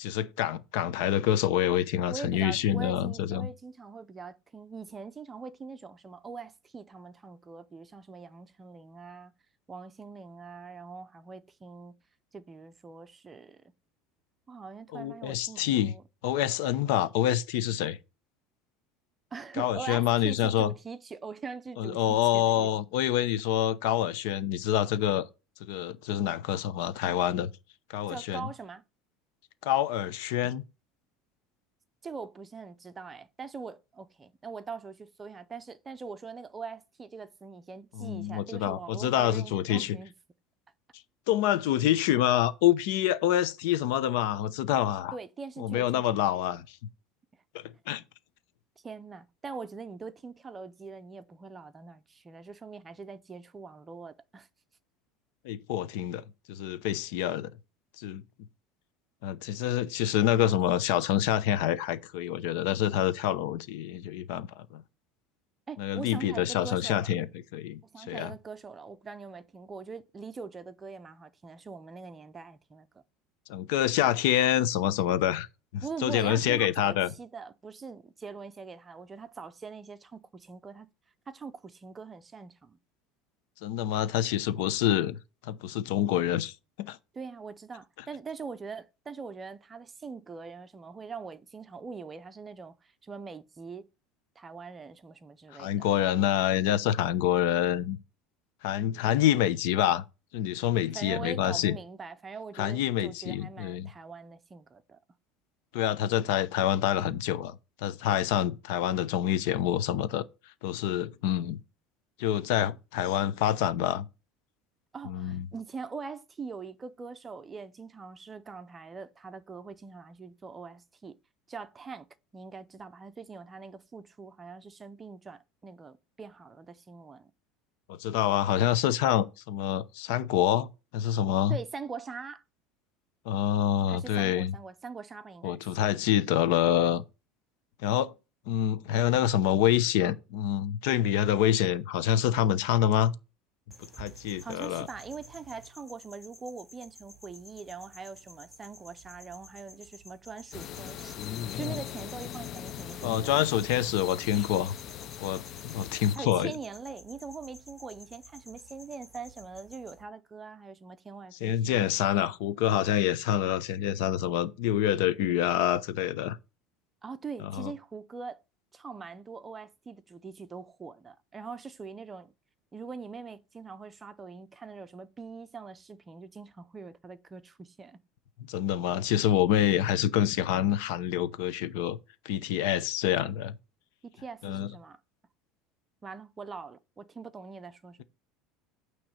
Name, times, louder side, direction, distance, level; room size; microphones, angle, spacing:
voice 1, 0.0-3.5 14.9-15.9 16.2-18.0 19.6-20.7 21.8-25.3 25.6-27.5 27.9-28.5 29.6-30.6 37.9-40.0 41.3-45.2 45.6-46.8 47.5-48.0 55.4-57.5 58.0-58.2 59.2-64.8 65.8-68.3 73.5-75.5 75.7-77.1 83.6-85.2 85.4-87.0 95.6-98.0 98.6-100.0 100.3-101.8 102.6-103.9 105.7-110.2 110.6-111.6 112.2-114.1 115.1-115.5 127.9-131.6 133.2-134.5 135.4-137.0 137.8-138.1 138.5-143.1 144.0-144.9 153.0-154.8 155.2-156.5 161.4-166.4 167.4-167.7 178.4-182.0 182.2-183.6 184.4-184.7, left 11 dB, 70° left, 0.8 m, -27 dB
voice 2, 2.1-9.3 9.7-11.9 12.3-13.6 14.5-16.0 19.3-22.7 28.1-28.8 32.0-40.1 45.1-46.3 48.8-54.5 65.7-67.1 67.9-72.9 75.8-80.9 81.3-82.8 87.1-93.9 94.4-95.9 100.9-105.0 114.9-121.2 121.5-122.1 122.3-127.3 131.5-132.4 133.9-135.7 144.4-153.4 156.1-161.8 167.0-168.4 168.7-172.3 172.7-178.0 184.0-185.0 186.0-188.0, right 5 dB, 15° right, 0.6 m, -43 dB
sound 1, 143.7-160.0, right 1 dB, 5° left, 2.1 m, -52 dB
sound 2, 150.5-156.2, left 11 dB, 40° left, 0.4 m, -39 dB
9.1 x 3.1 x 6.5 m
cardioid pair, 165°, 0 cm